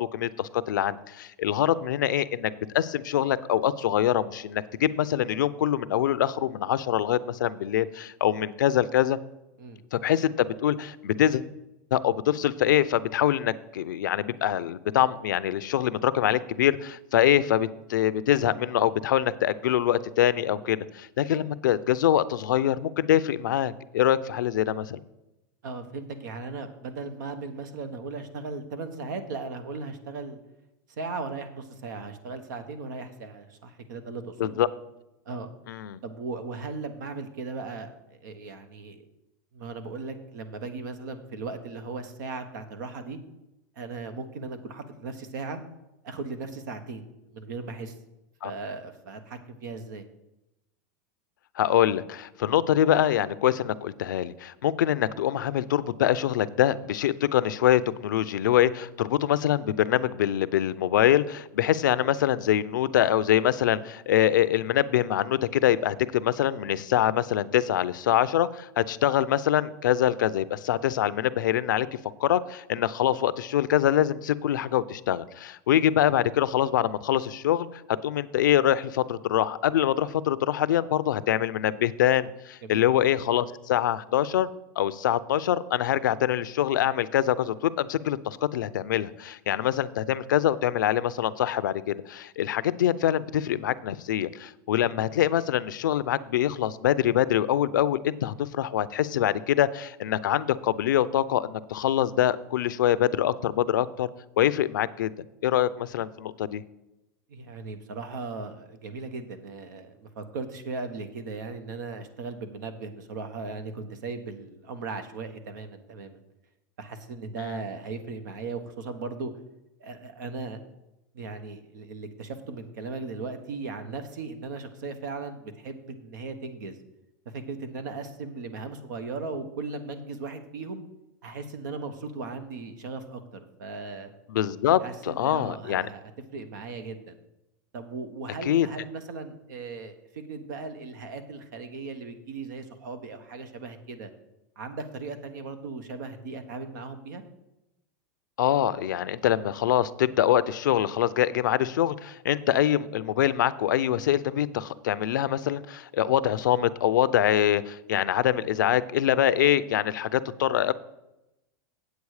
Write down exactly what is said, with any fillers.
وكمية التاسكات اللي عندك. الغرض من هنا إيه، إنك بتقسّم شغلك أوقات صغيّرة، مش إنك تجيب مثلًا اليوم كلّه من أوله لآخره من عشرة لغاية مثلًا بالليل أو من كذا لكذا، إمم. فبحيث أنت بتقول بتزهق أو بتفصل فإيه، فبتحاول إنك يعني بيبقى البتاع يعني الشغل متراكم عليك كبير، فإيه، فبت بتزهق منّه أو بتحاول إنك تأجّله لوقت تاني أو كده، لكن لمّا تج تجزّوها وقت صغيّر ممكن ده يفرق معاك، إيه رأيك في حل زي ده مثلًا؟ آه فهمتك، يعني أنا بدل ما أعمل مثلًا أقول هاشتغل تمن ساعات، لأ أنا هاقول هاشتغل ساعة وأريّح نُص ساعة، هاشتغل ساعتين وأريّح ساعة، صح كده ده اللي تقصده؟ بالضبط، آه، إمم. طب و وهل لمّا أعمل كده بقى آآ يعني ما هو أنا باقول لك لمّا باجي مثلًا في الوقت اللي هو الساعة بتاعة الراحة دي، أنا ممكن أنا أكون حاطط لنفسي ساعة، آخد لنفسي ساعتين من غير ما أحس، ف آه. فأتحكم فيها إزاي؟ هاقول لك، في النقطة دي بقى يعني كويس إنك قُلتها لي، ممكن إنك تقوم عامل تربط بقى شغلك ده بشيء تقني شوية تكنولوجي، اللي هو إيه، تربطه مثلًا ببرنامج بال بالموبايل، بحيث يعني مثلًا زي النوتة أو زي مثلًا آآ آآ المنبه مع النوتة كده يبقى هتكتب مثلًا من الساعة مثلًا تسعة للساعة عشرة هتشتغل مثلًا كذا لكذا، يبقى الساعة تسعة المنبه هيرن عليك يفكّرك إنك خلاص وقت الشغل كذا لازم تسيب كل حاجة وتشتغل، وييجي بقى بعد كده خلاص بعد ما تخلّص الشغل هتقوم أنت إيه، رايح لفترة الراحة، قبل ما تروح فترة الراحة ديّة برضه هتعمل منبه تاني. اللي جميل. هو إيه، خلاص الساعة حداشر أو الساعة اتناشر أنا هارجع تاني للشغل أعمل كذا وكذا، وتبقى مسجل التاسكات اللي هتعملها، يعني مثلًا أنت هتعمل كذا وتعمل عليه مثلًا صح بعد كده، الحاجات ديّة فعلًا بتفرق معاك نفسيًا، ولمّا هتلاقي مثلًا الشغل معاك بيخلص بدري، بدري وأول بأول، أنت هتفرح وهتحس بعد كده إنك عندك قابلية وطاقة إنك تخلّص ده كل شوية بدري أكتر، بدري أكتر، وهيفرق معاك جدًا، إيه رأيك مثلًا في النقطة دي؟ يعني بصراحة جميلة جدًا، آآ ما فكّرتش فيها قبل كده يعني إن أنا أشتغل بالمنبه بصراحة، يعني كنت سايب الأمر عشوائي تمامًا، تمامًا، فحاسس إن ده إمم، هيفرق معايا وخصوصًا برضه أ أ أنا يعني ال اللي اكتشفته من كلامك دلوقتي عن نفسي إن أنا شخصية فعلًا بتحب إن هي تنجز، ففكرة إن أنا أقسّم لمهام صغيّرة وكل أمّا أنجز واحد فيهم هاحس إن أنا مبسوط وعندي شغف أكتر، ف بالضبط حاسس إن آه، آه يعني ه هتفرق معايا جدًا. طب و وهل أكيد. هل مثلًا آآ فكرة بقى الإلهاءات الخارجية اللي بتيجي لي زي صحابي أو حاجة شبه كده، عندك طريقة تانية برضه شبه دي أتعامل معاهم بيها؟ آه، يعني أنت لمّا خلاص تبدأ وقت الشغل خلاص جه جه ميعاد الشغل، أنت أي م الموبايل معاك وأي وسائل تنبيه تخ تعمل لها مثلًا آآ وضع صامت أو وضع آه، يعني عدم الإزعاج، إلا بقى إيه، يعني الحاجات الطارئة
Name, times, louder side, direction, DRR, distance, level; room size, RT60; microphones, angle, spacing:
voice 1, 0.0-9.2 9.9-11.4 11.9-25.0 34.4-34.7 35.7-36.0 48.4-48.5 51.6-71.9 72.2-84.5 84.8-104.1 104.4-105.1 105.4-106.6 117.4-117.6 134.3-134.8 135.1-135.9 138.5-138.7 148.4-160.7, left 11 dB, 90° left, 17 dB, 0.5 m, -24 dB
voice 2, 25.6-30.4 30.9-34.6 35.2-35.5 36.0-39.0 39.5-43.2 43.7-45.6 46.0-47.0 47.3-48.0 48.4-50.0 82.6-82.9 107.3-116.2 116.8-119.3 119.8-120.6 121.1-126.8 127.3-130.8 131.2-134.1 134.8-136.0 136.3-137.2 137.7-144.1 144.6-147.2, right 4 dB, 80° right, 9 dB, 1.2 m, -37 dB
8.3 x 8.1 x 4.8 m, 0.92 s
hypercardioid pair, 115°, 10 cm